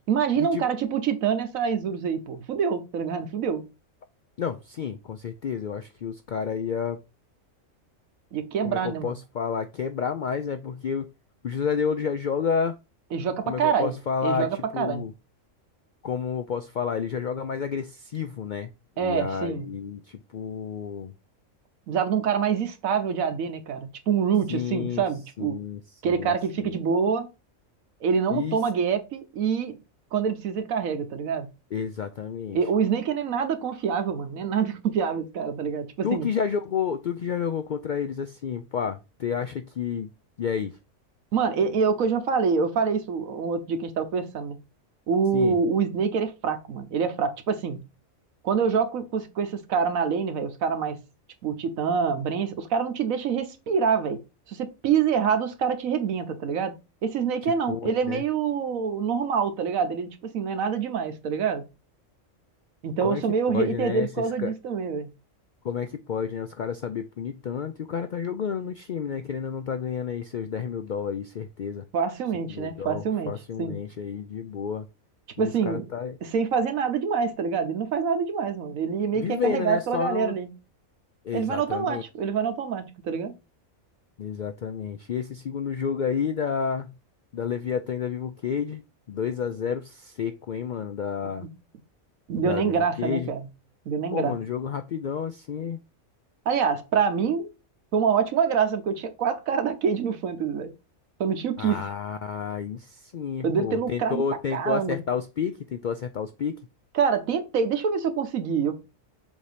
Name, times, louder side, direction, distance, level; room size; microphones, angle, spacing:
voice 1, 0.1-3.6 8.3-9.2 13.1-14.0 14.2-15.1 19.0-19.7 21.9-25.6 26.0-27.3 28.0-29.8 30.1-31.5 32.5-36.3 41.3-44.6 45.1-47.8 48.4-51.0 51.4-54.2 54.5-61.6 62.8-65.1 71.9-73.3 73.6-73.8 75.4-75.9 76.2-80.5 81.3-83.3 91.4-91.5 92.3-93.5 93.9-94.4 96.4-97.5 97.9-100.7 101.2-101.9 103.4-104.2 104.5-105.0 106.9-108.7, right 6 dB, 85° right, 1.3 m, -26 dB
voice 2, 4.4-7.0 8.6-11.1 11.4-12.8 13.5-14.5 14.7-15.1 16.0-18.7 19.0-21.1 24.5-25.0 25.4-26.3 26.6-26.7 28.3-28.6 31.7-32.6 36.0-40.1 40.4-40.8 41.6-41.7 45.3-45.6 57.7-58.2 63.0-63.2 63.5-64.1 64.4-64.5 65.6-71.8 72.5-74.9 75.4-76.2 79.2-80.4 81.2-82.0 84.2-86.9 87.3-88.8 89.1-91.5 92.4-93.3 94.1-95.8 101.6-106.6, left 7 dB, 70° left, 0.4 m, -30 dB
7.1 x 2.8 x 5.0 m
omnidirectional pair, 1.4 m